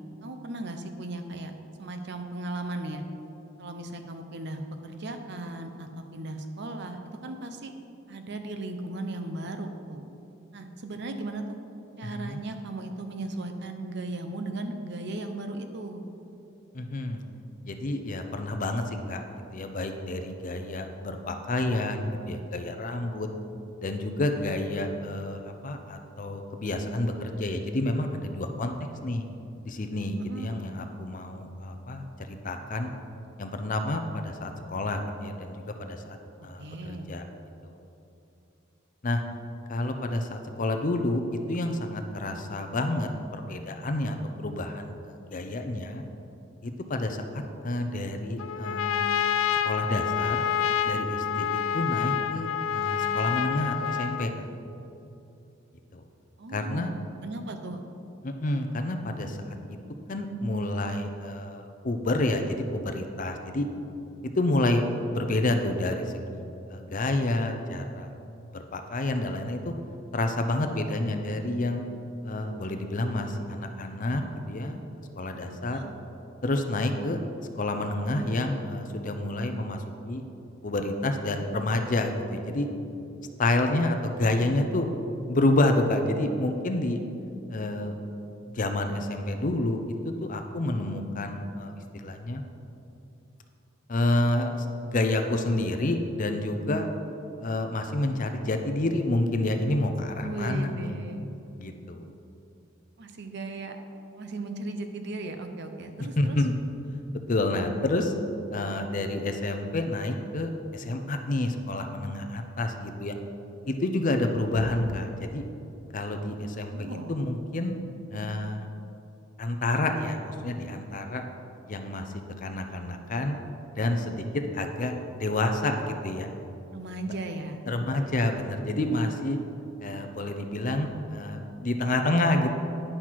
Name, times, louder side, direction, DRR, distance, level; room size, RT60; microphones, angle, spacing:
voice 1, 0.2-1.5 1.8-3.0 3.6-7.7 8.1-10.1 10.5-11.4 12.0-16.1 30.3-30.8 36.6-37.1 56.4-57.8 75.4-76.0 100.2-101.2 103.0-103.8 104.2-106.4 116.7-117.2 126.7-127.6, right 2 dB, 60° right, 6 dB, 0.7 m, -37 dB
voice 2, 16.7-17.2 17.6-19.2 19.5-23.3 23.8-28.8 29.0-29.2 29.7-32.9 33.4-36.2 36.4-37.3 37.6-37.7 39.0-39.2 39.7-44.2 44.4-45.0 45.3-46.0 46.6-47.2 47.6-49.1 49.6-50.4 50.9-54.3 55.9-56.0 56.5-56.9 58.2-59.4 59.7-59.8 60.1-63.7 64.2-64.8 65.1-68.1 68.5-69.7 70.1-71.8 72.2-74.2 74.5-74.8 75.2-75.8 76.4-77.2 77.6-79.8 80.1-80.2 80.6-82.7 83.4-84.9 85.3-87.0 87.5-87.9 88.5-89.8 90.0-92.4 93.9-96.9 97.4-101.0 101.6-102.1 106.0-106.6 107.3-108.1 108.5-113.1 113.7-115.4 115.9-117.8 118.1-118.7 119.4-121.2 121.7-122.1 122.4-123.4 123.7-124.2 124.5-126.3 127.7-129.4 129.8-132.5, left 2 dB, 45° left, 6 dB, 0.6 m, -29 dB
Trumpet, 48.4-54.4, left 8 dB, 85° left, 0.4 m, -28 dB
10.0 x 5.9 x 4.6 m, 2.8 s
head